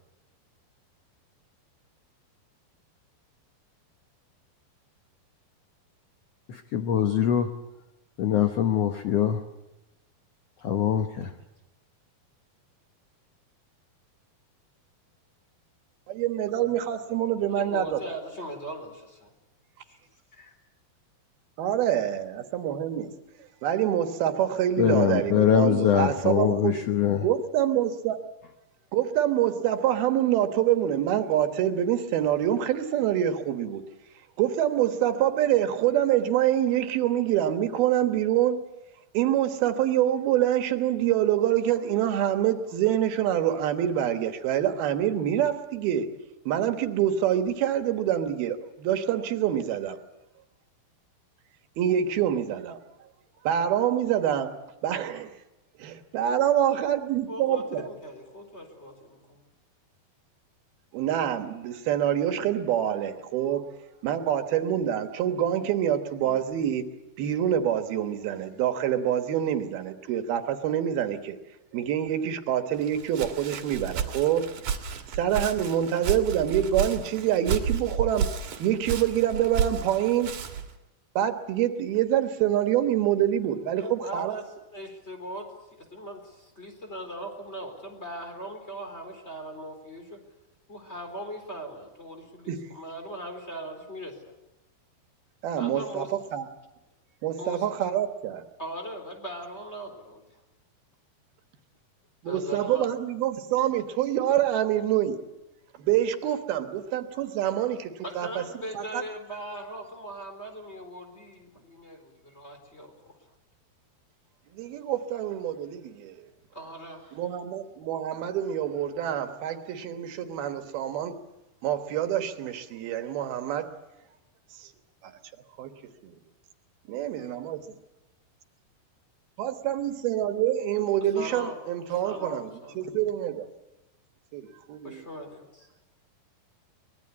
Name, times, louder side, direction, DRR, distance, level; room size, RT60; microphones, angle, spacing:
voice 1, 6.5-7.5 8.2-9.4 10.6-11.3 24.8-27.2, left 9 dB, 75° left, 7 dB, 1.4 m, -23 dB
voice 2, 16.1-18.0 21.6-23.1 23.6-26.8 27.2-28.2 28.9-33.8 34.4-38.7 39.1-46.1 46.5-50.0 51.8-52.8 53.4-54.5 54.8-55.3 55.8-57.9 60.9-63.7 64.0-66.9 67.2-71.4 71.7-74.5 75.1-78.3 78.6-80.4 81.2-84.4 92.5-92.7 95.4-96.4 97.2-98.4 102.2-105.2 105.8-108.5 108.7-109.0 114.5-116.2 117.1-121.2 121.6-123.7 124.6-124.7 125.0-125.1 125.6-125.7 126.0-126.1 126.9-127.6 129.4-133.5 134.3-135.0, right 11 dB, 75° right, 8 dB, 3.1 m, -26 dB
voice 3, 17.6-19.3 19.9-20.0 20.3-20.5 57.3-59.4 83.8-84.4 84.7-85.5 85.8-90.2 90.7-94.1 95.6-96.1 97.4-97.7 98.6-100.2 102.3-102.9 108.0-112.9 116.5-117.2 131.2-131.6 131.9-132.8 134.8-135.7, right 1 dB, 15° left, 4 dB, 3.9 m, -39 dB
Walk footsteps, 72.8-80.7, right 7 dB, 55° right, 3.2 m, -32 dB
24.0 x 21.0 x 8.4 m, 0.96 s
omnidirectional pair, 4.5 m